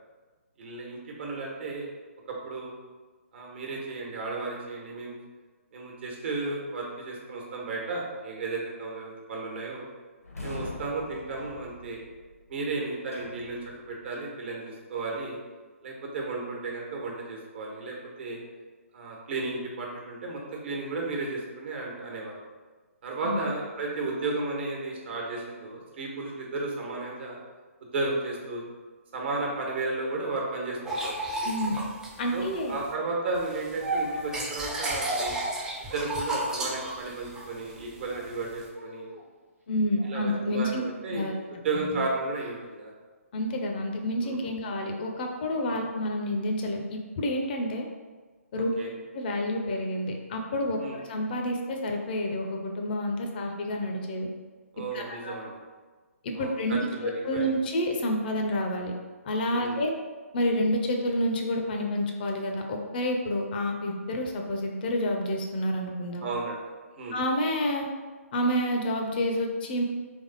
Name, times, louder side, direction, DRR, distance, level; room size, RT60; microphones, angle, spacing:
voice 1, 0.6-1.9 2.3-2.7 3.3-5.2 5.7-9.8 10.4-12.0 12.5-13.6 13.9-15.4 15.8-18.4 18.9-22.3 23.0-27.4 27.9-28.6 29.1-31.2 32.3-35.4 35.9-39.1 40.0-41.3 41.6-42.9 44.2-44.4 45.6-45.8 48.6-48.9 50.8-51.0 54.7-55.6 56.3-57.5 59.5-59.8 66.2-66.6 67.0-67.2, right 3 dB, 50° right, -1 dB, 1.2 m, -33 dB
sound 1, 10.2-14.1, left 2 dB, 85° left, 1.0 m, -42 dB
sound 2, 30.8-32.9 33.3-38.7, right 1 dB, 5° right, 0.4 m, -33 dB
voice 2, 31.4-31.8 32.2-32.7 39.7-40.8 41.1-41.3 41.7-42.0 43.3-47.9 48.5-48.7 49.1-54.3 54.9-55.4 56.2-58.9 59.2-59.9 60.3-66.2 67.1-67.9 68.3-69.8, left 1 dB, 40° left, 2 dB, 0.6 m, -29 dB
Dog Whining, 33.8-35.1 35.9-37.1 37.9-38.4 38.7-39.3 40.0-41.3 42.0-42.5, right 2 dB, 80° right, 1.1 m, -39 dB
3.5 x 3.3 x 3.9 m, 1.4 s
hypercardioid pair, 140°, 8 cm